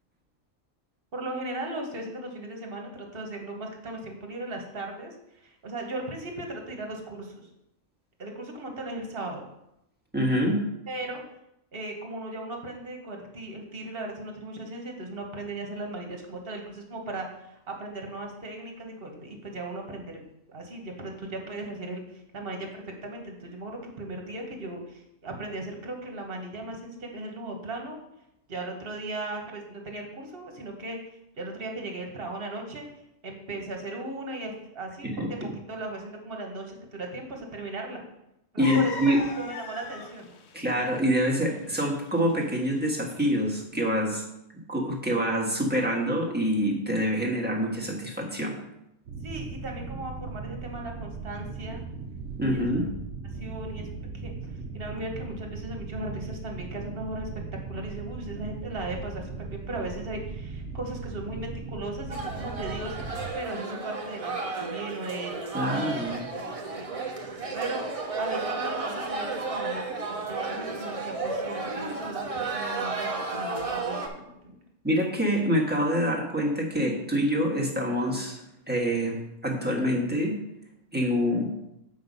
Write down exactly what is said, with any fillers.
Por lo general lo estoy haciendo los fines de semana, trato de hacerlo más que todo en los tiempos libres, las tardes. O sea, yo al principio trato de ir a los cursos. El curso como tal es el sábado. Ujú. Pero eh, como uno ya uno aprende con el, ti- el tiro y la verdad es que uno tiene mucha ciencia, entonces uno aprende ya a hacer las manillas como tal. El curso es como para aprender nuevas técnicas y, co- y pues ya uno aprender así, ya, pero tú ya puedes hacer el- la manilla perfectamente. Entonces yo me acuerdo que el primer día que yo aprendí a hacer creo que la manilla más sencilla que es el nudo plano, ya el otro día pues no tenía el curso, sino que ya el otro día que llegué del trabajo en la noche, empecé a hacer una y as- así de poquito la fue haciendo como en las noches que tuviera tiempo hasta terminarla. Creo que Y, por eso me y- gustó, me llamó la atención. claro, y debe ser, son como pequeños desafíos que vas, cu- que vas superando y te debe generar mucha satisfacción. Sí, y también cómo va a formar ese tema de la constancia y eso, la Ujú. motivación y eso, porque mira, mira que muchas veces hay muchos artistas también que hacen unas obras espectaculares y dicen, uy, esa gente la debe pasar súper bien, pero a veces hay cosas que son muy meticulosas y son como tediosas, pero eso hace parte del arte también o de, de la Claro. composición. Pero a mí lo que me pasa también es que también yo también me sentía pues que la música siempre ha sido un amor para mí desde muy pequeña. Mira que me acabo de dar cuenta que tú y yo estamos eh, actualmente en un,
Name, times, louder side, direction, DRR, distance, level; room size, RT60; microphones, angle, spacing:
voice 1, 1.1-7.5 8.2-9.4 10.9-11.2 11.7-28.0 28.5-32.9 33.2-38.0 38.5-40.3 49.2-51.8 52.5-52.9 53.3-57.3 57.7-65.3 65.7-66.0 66.3-66.9 67.2-67.9 68.2-74.6, right 2 dB, 50° right, 2 dB, 1.5 m, -37 dB
voice 2, 10.1-10.6 35.0-35.5 38.6-39.2 40.5-44.2 44.7-48.5 52.4-52.8 65.5-66.3 74.8-78.4 78.7-80.4 80.9-81.5, equal, 10° right, -2 dB, 1.4 m, -26 dB
sound 1, 38.6-43.6, left 5 dB, 60° left, 1.0 m, -38 dB
sound 2, 49.1-63.3, right 4 dB, 70° right, 1.1 m, -38 dB
sound 3, 62.1-74.1, right 3 dB, 30° right, 0.9 m, -33 dB
7.8 x 5.1 x 5.3 m, 0.84 s
omnidirectional pair, 1.3 m